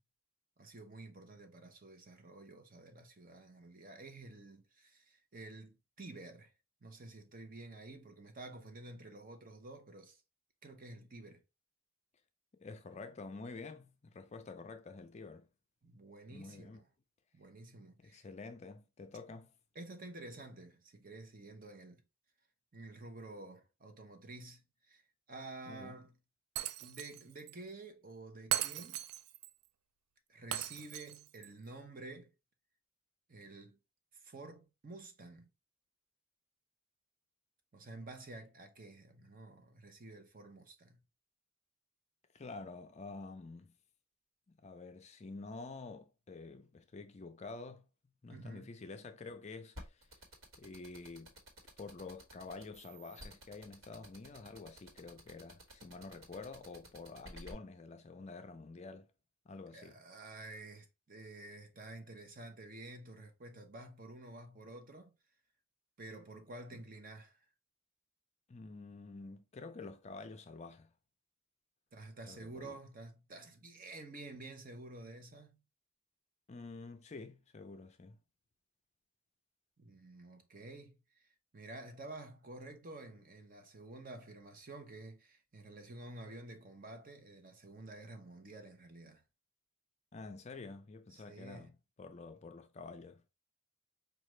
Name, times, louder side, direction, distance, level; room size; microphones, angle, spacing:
voice 1, 0.6-6.5 6.8-10.2 10.6-11.4 15.8-16.9 17.3-18.3 19.7-22.0 22.7-25.0 25.3-26.2 26.8-29.0 30.3-32.3 33.3-33.8 34.1-35.5 37.7-41.0 48.3-48.7 59.7-65.1 66.0-67.5 71.9-75.6 79.8-89.2 91.1-91.7, right 2 dB, 40° right, 0.8 m, -50 dB
voice 2, 12.6-15.5 16.3-16.8 18.0-19.5 25.7-26.0 42.3-43.7 44.6-47.9 48.2-50.1 50.6-51.3 51.8-59.1 59.5-60.0 68.5-70.9 72.2-72.7 76.5-78.2 90.1-93.3, left 3 dB, 30° left, 0.4 m, -48 dB
Shatter, 26.6-27.2 27.5-27.6 28.5-29.5 30.5-31.5, right 13 dB, 85° right, 0.3 m, -38 dB
sound 1, 49.7-57.5, equal, 70° right, 1.5 m, -52 dB
4.8 x 2.4 x 3.1 m
head